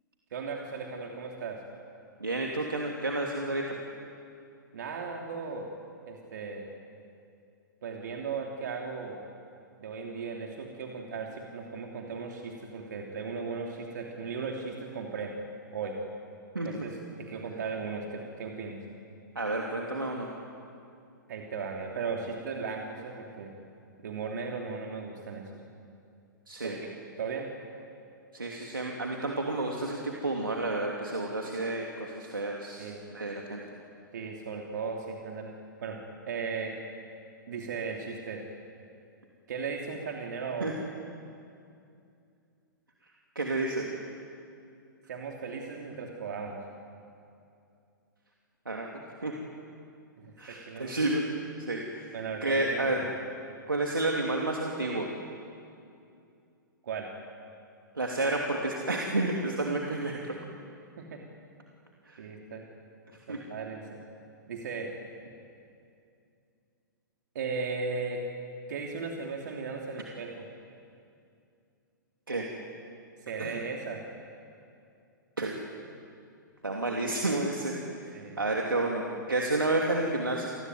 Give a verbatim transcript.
¿Qué onda, José Alejandro? ¿Cómo estás? Bien, ¿y tú qué, and- qué andas haciendo ahorita? Nada, ando, este, pues viendo a ver qué hago de hoy en día. De hecho, quiero contar, a ver si nos podemos contar unos chistes, porque traigo unos buenos chistes aquí. Un libro de chistes compré hoy. Entonces, te quiero contar algunos. ¿Qué, qué opinas? A ver, cuéntame uno. Ahí te van, ¿no? Pero chistes blancos, ¿eh? Porque de humor negro no, no me gustan esos. Ok, Sí, ¿todo bien? sí, sí, sí. A mí tampoco me gusta ese tipo de humor, la verdad, que se burla así de cosas feas Sí, de la gente. sí, sobre todo, sí, ándale. Bueno, eh, dice el chiste. ¿Qué le dice un jardinero a otro? ¿Qué le dices? Seamos felices mientras podamos. Ah, Está está chino. chido. Sí. Bueno, a ver, ¿cuál es Que, a el tuyo? ver, ¿cuál es el animal más antiguo? ¿Cuál? La cebra porque está, está en blanco y negro. Sí, está, está padre ese. Dice, eh, ¿qué dice una cerveza mirándose al espejo? ¿Qué? Cereza. Está malísimo ese. A Sí. ver, te uno. ¿Qué hace una abeja en el gimnasio?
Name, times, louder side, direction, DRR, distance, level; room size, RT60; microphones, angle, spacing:
voice 1, 0.3-1.6 4.7-5.7 6.1-6.6 7.8-9.2 9.8-15.3 15.7-16.0 16.6-18.8 21.3-23.5 24.0-25.6 26.6-26.7 27.2-27.5 32.8-33.0 34.1-35.5 35.8-36.0 36.3-36.8 37.5-38.4 39.5-40.7 45.1-46.6 50.2-50.9 52.1-53.1 56.8-57.1 61.0-61.2 62.2-62.6 63.3-64.0 64.5-64.9 67.3-68.2 68.7-70.5 73.2-74.0 78.1-78.4, right 5 dB, 60° right, 1 dB, 3.0 m, -36 dB
voice 2, 2.2-3.8 16.5-16.7 19.3-20.3 26.5-26.8 28.3-33.6 40.6-40.7 43.3-43.8 48.6-49.3 50.4-51.2 51.6-52.1 52.4-53.0 53.7-55.1 57.9-60.3 62.1-62.2 63.3-63.4 72.3-72.5 73.4-73.6 75.4-75.6 76.6-80.5, right 2 dB, 85° right, 0 dB, 3.0 m, -30 dB
29.5 x 20.0 x 9.5 m, 2.5 s
figure-of-eight pair, 110°, 11 cm